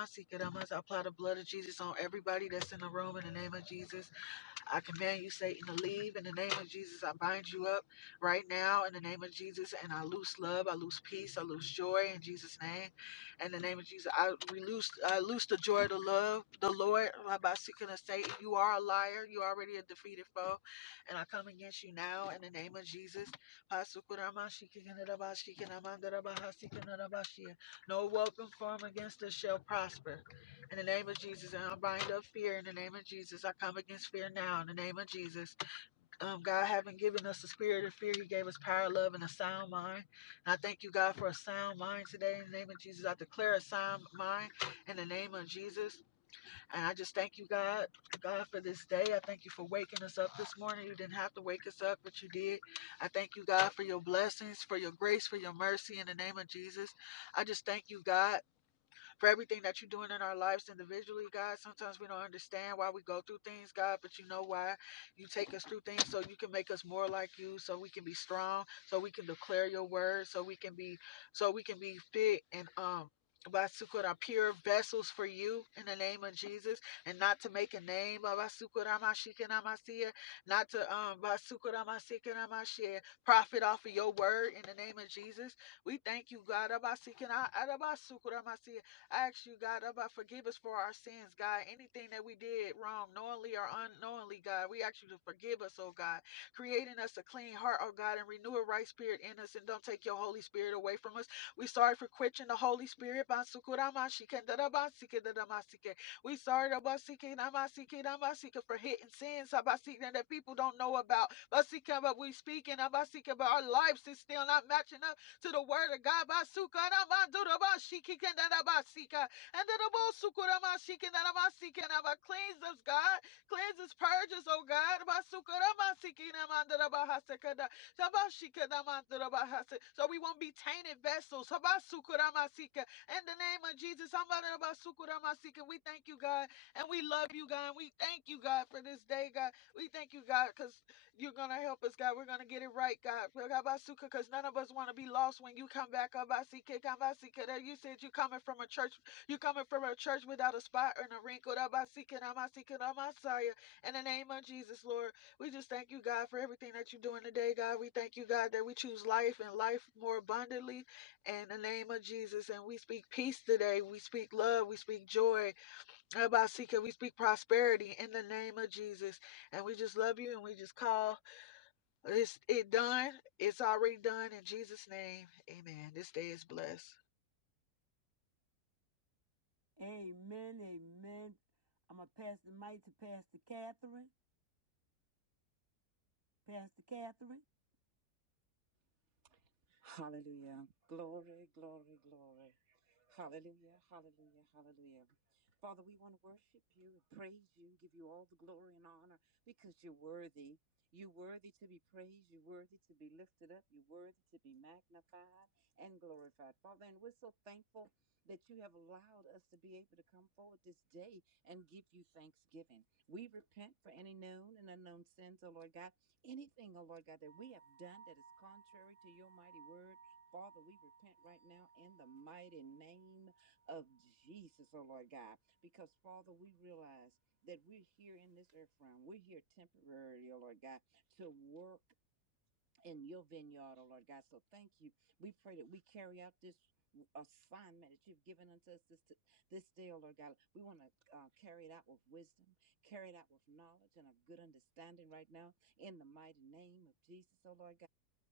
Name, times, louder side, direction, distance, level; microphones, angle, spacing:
voice 1, 0.0-35.9 36.2-46.0 46.3-58.4 58.9-73.1 73.4-171.7 172.0-177.0, left 15 dB, 70° left, 0.7 m, -39 dB
voice 2, 179.8-181.4 181.9-184.1 186.5-187.4, right 2 dB, 15° right, 1.5 m, -49 dB
voice 3, 189.7-195.1 195.3-199.2 199.5-200.6 200.9-204.1 204.4-207.9 208.2-215.9 216.2-225.4 225.7-227.2 227.4-231.8 232.8-236.6 236.9-239.0 239.3-247.9, right 4 dB, 45° right, 1.6 m, -55 dB
sound 1, 217.3-225.0 225.2-225.3 228.5-228.6, right 5 dB, 65° right, 2.9 m, -63 dB
omnidirectional pair, 1.9 m